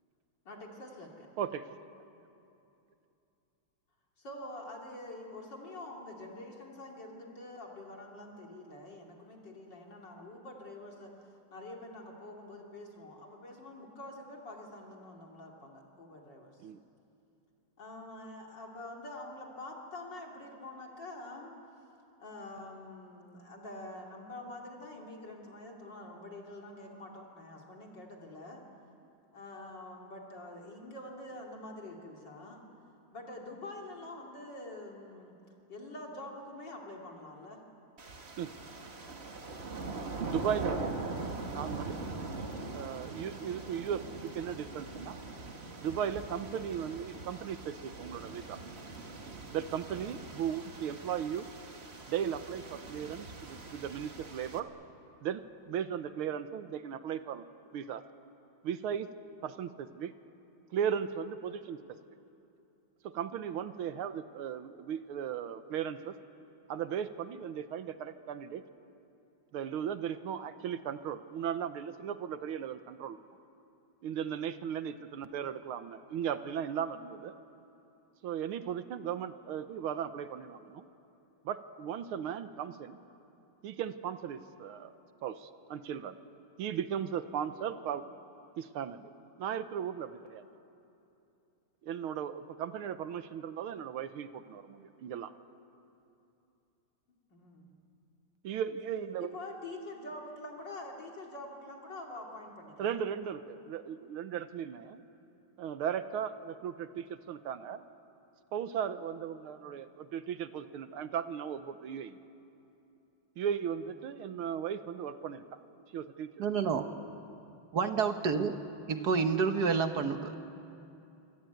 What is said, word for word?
நான் டெக்சாஸ்ல இருக்கேன். ஓ! டெக்ஸ் ஸோ அது ஒரு சமயம் அவங்க ஜெனரேஷன்ஸா இங்க இருந்துட்டு அப்படி வராங்களான்னு தெரியல. எனக்குமே தெரியல. ஏன்னா நாங்க ஊபர் டிரைவர்ஸ் நெறைய பேர் நாங்க போகும்போது பேசுவோம். அப்ப பேசும்போது முக்காவாசி பேர் பாகிஸ்தான்லேருந்து வந்தவங்களா இருப்பாங்க ஊபர் டிரைவர்ஸ். ம். ஆ அப்ப வந்து அவங்கள பார்த்தோம்னா எப்படி இருக்கும்னாக்கா, அம் அந்த நம்ம மாதிரி தான் இமிகிரண்ட்ஸ் மாரி தான் தோணும். ரொம்ப டீட்டெயில்லாம் கேட்க மாட்டோம். நான் என் ஹஸ்பண்டையும் கேட்டதில்ல. ஆ பட் இங்க வந்து அந்த மாதிரி இருக்கு விசா. பட் துபாய்லலாம் வந்து ம் எல்லா ஜாபுக்குமே அப்ளை பண்ணலாம்ல? ம். துபாய்ல நார்மலி அ யு யு யுஎஸ்க்கு என்ன டிஃபரன்ஸ்னா, துபாயில கம்பெனி வந்து கம்பெனி ஸ்பெசிஃபிக் உங்களோட visa. The company who employ you, they will apply for clearance to the, to the Ministry of Labour. Then, based on the clearances, they can apply for visa. Visa is person specific. Clearance on the position specific. So, company once they have the uh, vi- uh, clearances, on the base பண்ணி when they find the correct candidate, they'll do that. There is no actually control. முன்னாடிலாம் அப்படி இல்லை. சிங்கப்பூர்ல பெரிய level control இருக்கும். இந்த இந்த நேஷன்ல இருந்து இத்தனை பேர் எடுக்கலாம்னு. இங்க அப்படிலாம் இல்லாம இருந்தது. ஸோ எனி பொசிஷன் கவர்மெண்ட் இவா தான் அப்ளை பண்ணி வாங்கணும். But once a man comes in, he can sponsor his uh, spouse and children. He becomes a sponsor for his family. நான் இருக்கிற ஊர்ல அப்படி கிடையாது. என்னோட இப்போ கம்பெனியோட பர்மிஷன் இருந்தால் தான் என்னோட ஒய்ஃபையும் கூட்டின்னு வர முடியும் இங்கெல்லாம். ரெண்டு ரெண்டு இருக்கு. ரெண்டு இடத்துலையுமே டைரக்டா ரெக்ரூட்டட் டீச்சர்ஸும் இருக்காங்க. ஸ்பௌஸா வந்தவங்களுடைய teacher position. I am talking now about UAE. UAE வந்துட்டு என் வைஃப் வந்து ஒர்க் பண்ணிருக்கான். She was a teacher. No no no. One doubt, இப்போ இன்டர்வியூ எல்லாம் பண்ணு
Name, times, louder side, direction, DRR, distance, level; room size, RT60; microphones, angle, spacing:
voice 1, 0.4-1.3 4.2-16.6 17.8-21.6 22.2-28.6 29.3-32.6 33.1-35.3 35.7-37.6 50.7-50.9 97.3-97.7 99.2-102.9 109.5-109.8, left 1 dB, 55° left, 0 dB, 3.3 m, -46 dB
sound 1, 38.0-54.6, right 3 dB, 30° right, 1.6 m, -42 dB
voice 2, 40.2-41.2 41.5-42.0 42.7-45.2 45.8-48.6 49.5-51.5 52.1-54.7 55.2-57.5 57.7-58.0 58.6-59.1 59.4-60.1 60.7-61.8 63.0-66.1 66.7-68.6 69.5-73.2 74.0-77.3 78.2-80.9 81.5-83.0 83.6-84.9 85.2-86.1 86.6-88.0 88.6-89.1 89.4-90.4 91.8-95.3 98.4-99.3 102.8-105.0 105.6-107.8 108.5-112.2 113.4-115.6 115.9-116.3, right 8 dB, 80° right, 11 dB, 1.8 m, -36 dB
voice 3, 116.4-116.9 117.7-118.6 118.9-120.4, right 5 dB, 55° right, 8 dB, 1.4 m, -29 dB
26.5 x 24.0 x 9.3 m, 2.8 s
omnidirectional pair, 2.4 m